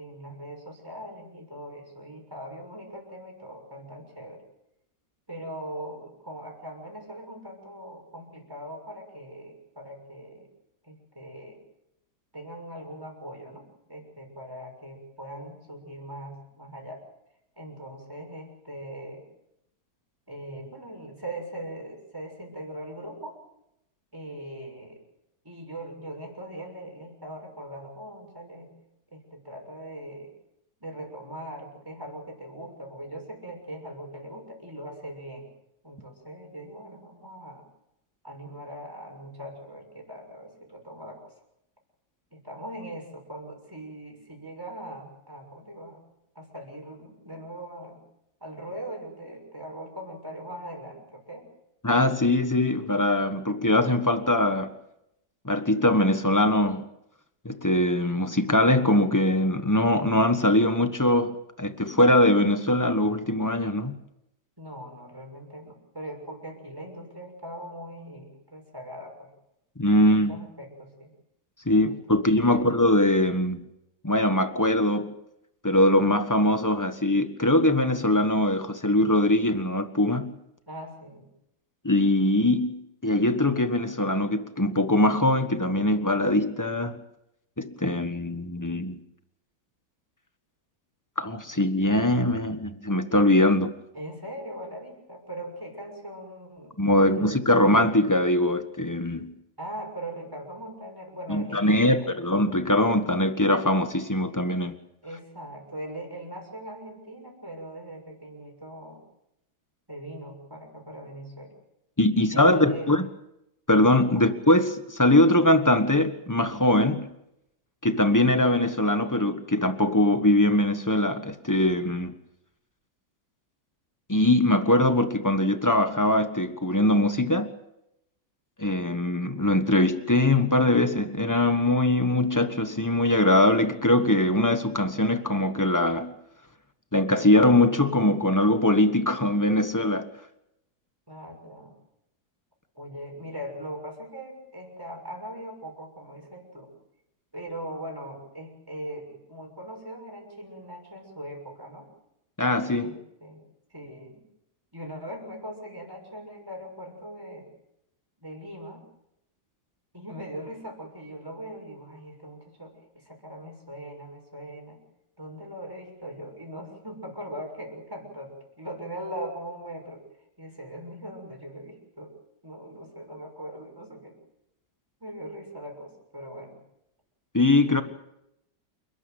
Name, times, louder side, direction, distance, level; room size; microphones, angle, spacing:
voice 1, 0.0-4.4 5.3-10.5 10.8-11.6 12.3-17.0 17.6-19.2 20.3-23.4 24.1-25.0 25.4-28.7 29.1-30.3 30.8-35.5 35.8-37.6 38.2-41.3 42.3-46.0 46.3-48.0 48.4-51.4 64.6-69.3 69.9-71.1 71.8-72.7 80.7-81.3 93.9-97.4 99.6-102.3 105.0-109.0 109.9-111.6 112.1-113.0 114.1-114.3 141.1-141.8 142.7-146.7 147.3-151.9 152.8-153.4 153.7-154.2 154.7-157.5 158.2-158.8 159.9-164.8 165.2-170.0 170.4-172.1 172.4-174.2 175.0-176.6 177.6-177.8, right 1 dB, 10° right, 6.7 m, -40 dB
voice 2, 51.8-54.7 55.4-56.9 57.4-61.3 61.6-63.9 69.8-70.4 71.7-73.6 74.0-75.1 75.6-80.3 81.8-87.0 87.6-89.0 91.2-93.7 96.8-99.3 101.3-104.7 112.0-113.0 113.7-117.1 117.8-122.1 124.1-127.5 128.6-136.1 136.9-140.1 152.4-152.9 177.3-177.8, left 1 dB, 10° left, 1.1 m, -22 dB
29.0 x 12.5 x 9.3 m
omnidirectional pair, 2.0 m